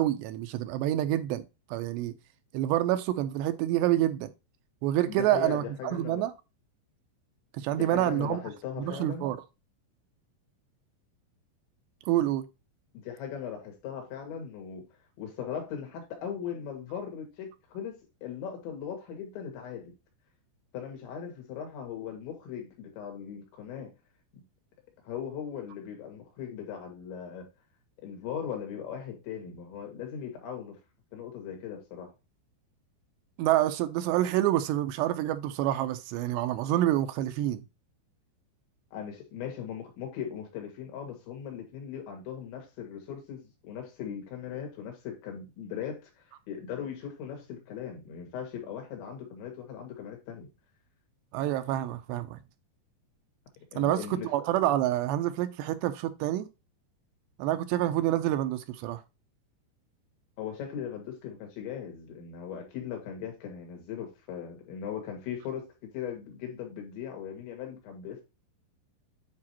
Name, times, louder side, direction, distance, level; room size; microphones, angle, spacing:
voice 1, 0.0-1.4 1.7-2.1 2.5-4.3 4.8-5.6 5.9-6.3 7.6-8.4 8.8-9.4 12.1-12.4 33.4-37.6 51.3-52.4 53.8-56.5 57.4-59.0, right 13 dB, 80° right, 2.7 m, -27 dB
voice 2, 5.1-6.2 7.7-9.3 12.9-14.9 15.2-19.9 20.7-23.9 25.0-27.5 28.0-30.8 31.1-32.1 38.9-50.5 53.7-54.3 60.4-68.2, left 8 dB, 80° left, 4.6 m, -39 dB
9.7 x 4.8 x 2.9 m
omnidirectional pair, 5.1 m